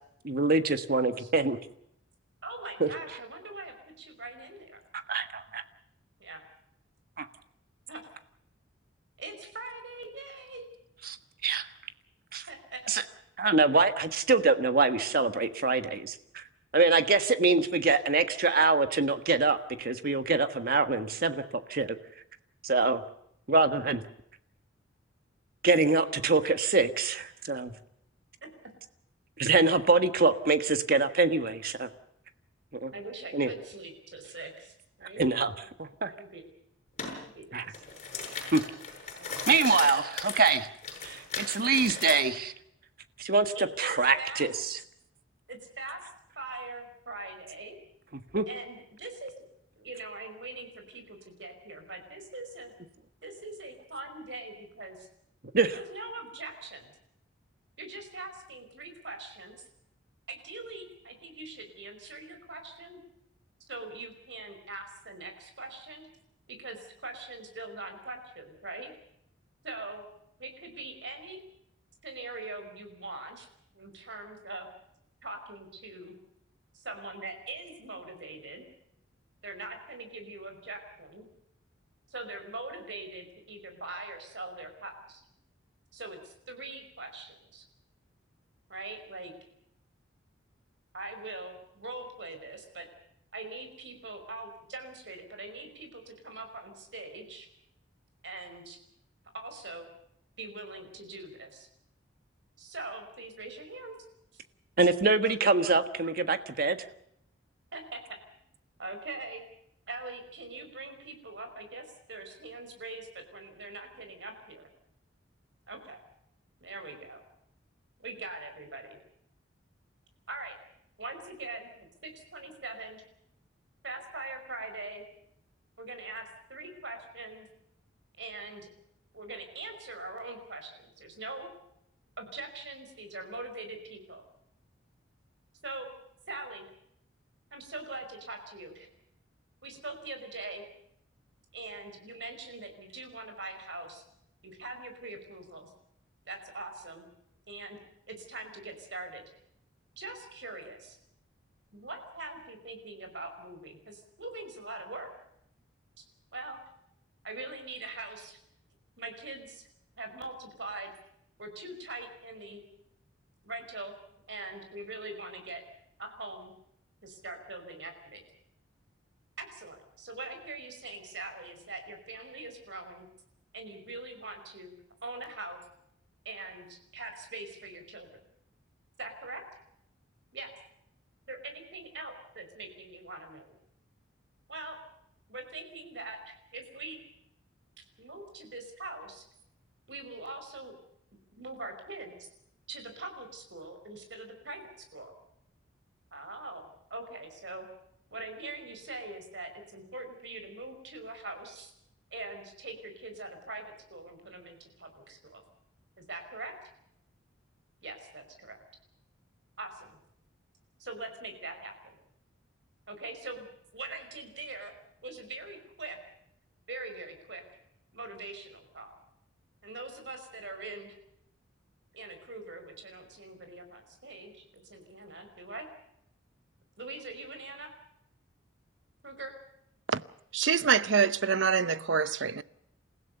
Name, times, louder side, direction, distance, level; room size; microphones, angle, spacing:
voice 1, 0.2-1.6 2.8-2.9 5.1-5.6 7.2-7.3 11.0-11.2 11.4-11.7 12.3-12.5 12.9-13.0 13.4-16.4 16.7-21.4 21.7-22.0 22.6-23.0 23.5-24.0 25.6-27.7 29.4-31.9 32.8-32.9 33.3-33.5 35.2-35.5 35.8-36.1 37.5-37.6 38.5-38.6 39.5-40.7 41.0-42.5 43.2-44.8 48.3-48.5 55.5-55.8 104.8-106.8, right 3 dB, 55° right, 1.5 m, -25 dB
voice 2, 2.4-4.8 6.2-6.4 7.9-8.0 9.2-10.7 12.5-13.0 28.4-28.7 32.9-35.2 35.6-35.7 36.1-36.4 37.1-37.8 39.2-39.5 43.5-44.5 45.5-46.0 46.4-47.8 48.5-49.3 49.8-52.7 53.2-55.1 55.7-56.9 57.8-59.6 60.3-63.0 63.7-66.1 66.5-68.9 69.6-70.0 70.4-71.4 72.0-73.5 73.7-74.7 75.2-76.1 76.7-78.7 79.4-81.3 82.1-85.2 85.9-87.6 88.7-89.3 90.9-92.9 93.3-97.5 98.2-98.8 99.3-99.8 100.4-101.7 102.6-104.0 107.7-108.0 108.8-109.4 109.9-114.7 115.7-116.0 116.6-117.2 118.0-119.0 120.3-120.6 121.0-123.0 123.8-125.0 125.8-126.2 126.5-127.5 128.2-128.7 129.1-131.5 132.2-134.2 135.6-135.9 136.3-136.7 137.5-138.9 139.6-140.6 141.5-144.0 144.4-145.7 146.3-147.1 147.5-147.8 148.1-149.2 150.0-151.0 151.7-155.1 156.3-156.6 157.2-158.4 159.0-159.6 160.0-160.9 161.4-162.6 163.4-163.9 164.3-165.6 166.0-166.5 167.0-168.2 169.4-173.1 173.5-174.7 175.0-175.6 176.3-178.1 179.0-179.4 180.3-180.5 181.3-183.5 184.5-184.8 185.3-187.0 188.0-189.2 189.9-190.7 191.3-192.3 192.7-195.1 196.1-197.7 198.1-201.7 202.1-205.4 206.0-206.5 207.8-208.6 209.6-210.0 210.8-212.0 212.9-213.5 213.7-214.7 215.0-216.0 216.7-217.4 217.9-219.0 219.6-221.0 221.9-224.4 224.7-225.7 226.8-227.7 229.0-229.3, right 2 dB, 70° right, 5.3 m, -42 dB
Coffee Machine - Select Pod, 37.0-37.2 37.6-42.2, left 5 dB, 35° left, 6.7 m, -37 dB
voice 3, 230.3-232.4, right 6 dB, 90° right, 0.7 m, -25 dB
29.0 x 16.0 x 6.7 m
head